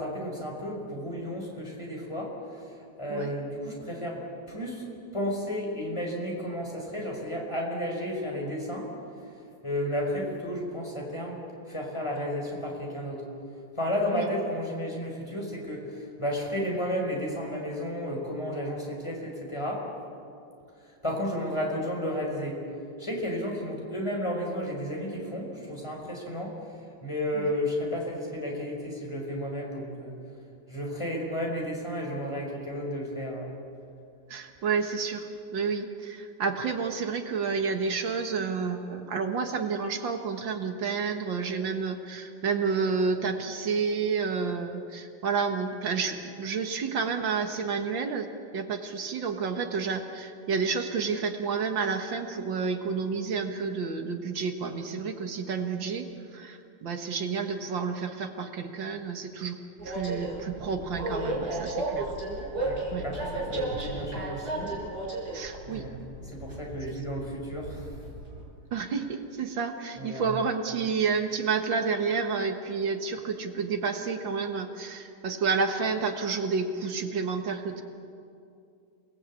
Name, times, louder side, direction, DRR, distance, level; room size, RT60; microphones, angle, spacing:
voice 1, 0.0-4.2 4.5-8.9 9.2-9.3 9.6-11.4 11.7-13.2 13.7-19.8 20.8-22.6 23.0-30.2 30.7-33.5 62.6-64.7 65.7-66.0 66.2-67.9 70.0-70.3, equal, 15° left, -1 dB, 5.2 m, -33 dB
voice 2, 34.3-48.3 48.5-59.6 59.8-62.1 62.9-63.0 65.3-65.9 68.7-77.8, right 5 dB, 80° right, 6 dB, 2.2 m, -30 dB
Train, 59.8-68.4, right 2 dB, 55° right, 5.9 m, -34 dB
28.5 x 19.0 x 8.5 m, 2.5 s
omnidirectional pair, 2.0 m